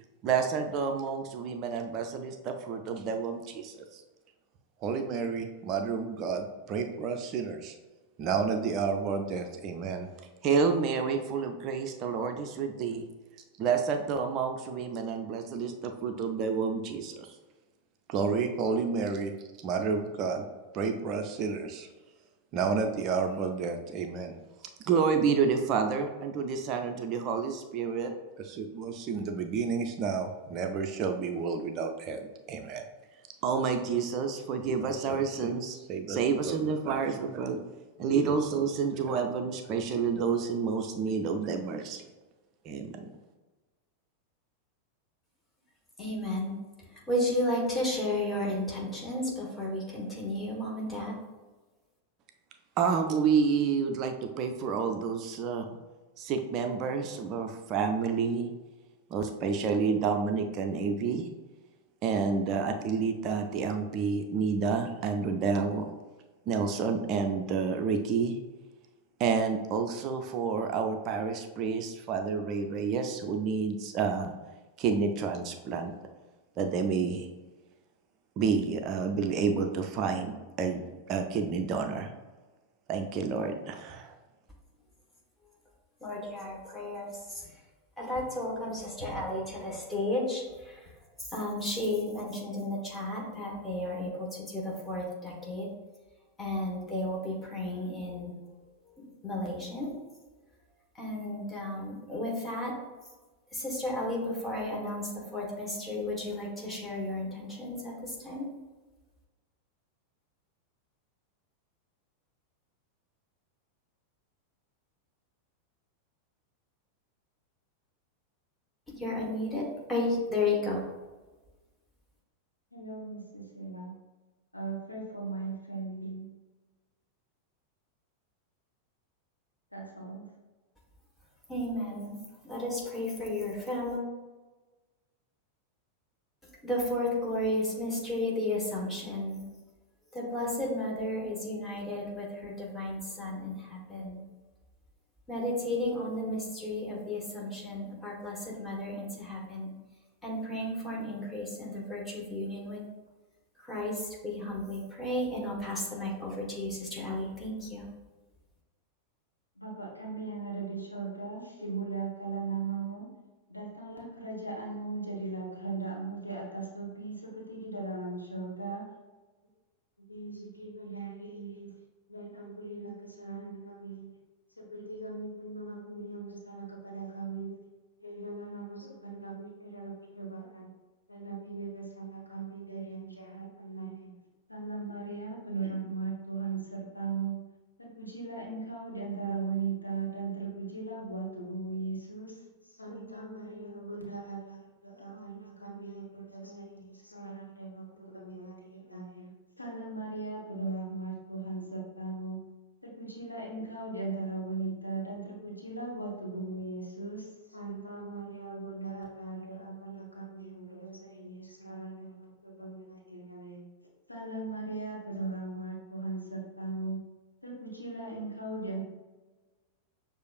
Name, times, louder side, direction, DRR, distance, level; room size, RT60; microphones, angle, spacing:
voice 1, 0.2-4.0 4.8-7.7 8.2-10.1 10.4-13.0 13.6-17.3 18.1-20.4 20.7-21.9 22.5-24.4 24.8-28.1 28.4-32.8 33.4-37.6 38.0-42.0 42.6-43.1 52.8-55.8 56.2-58.6 59.1-61.3 62.0-65.9 66.5-68.4 69.2-74.3 74.8-75.9 76.6-77.3 78.4-82.1 82.9-84.1, right 5 dB, 35° right, 5 dB, 0.4 m, -29 dB
voice 2, 46.0-51.1 86.0-87.6 88.0-95.7 96.4-98.6 98.8-100.0 100.9-102.8 103.5-108.5 118.9-120.8 131.5-134.0 136.4-139.4 140.1-144.2 145.3-149.7 150.2-152.8 153.6-157.9, left 1 dB, 10° left, -3 dB, 1.3 m, -33 dB
voice 3, 122.7-123.9 124.5-126.3 129.7-130.3 159.6-163.1 163.5-168.8 170.1-171.7 172.1-174.1 174.6-177.6 178.0-180.7 181.1-184.1 184.5-187.4 187.8-192.4 192.7-202.4 202.8-213.7 214.1-217.0 217.4-218.8, right 4 dB, 85° left, -1 dB, 0.8 m, -38 dB
6.3 x 2.5 x 2.4 m, 1.2 s
figure-of-eight pair, 90°, 0 cm